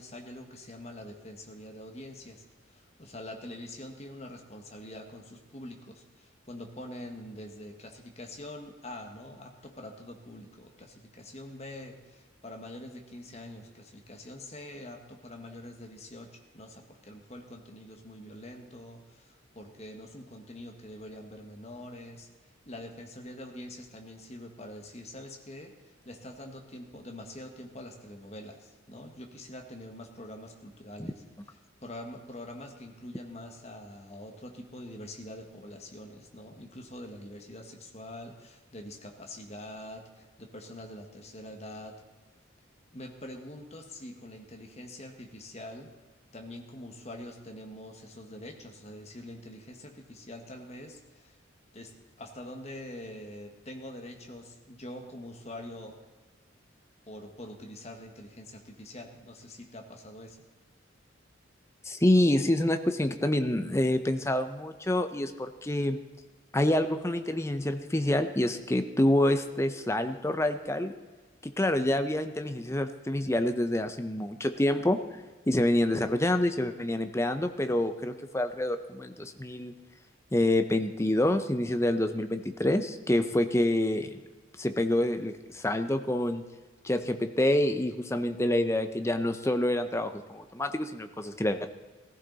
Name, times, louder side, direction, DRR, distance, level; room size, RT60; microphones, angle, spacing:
voice 1, 0.0-22.3 22.6-42.0 42.9-45.9 46.3-51.4 51.7-56.0 57.0-60.4, left 1 dB, 30° left, 3 dB, 1.6 m, -45 dB
voice 2, 61.8-66.0 66.5-70.9 71.4-75.0 75.5-79.7 80.3-84.1 84.6-86.5 86.8-91.7, left 1 dB, 15° left, 9 dB, 0.7 m, -27 dB
17.0 x 14.5 x 4.1 m, 1.3 s
head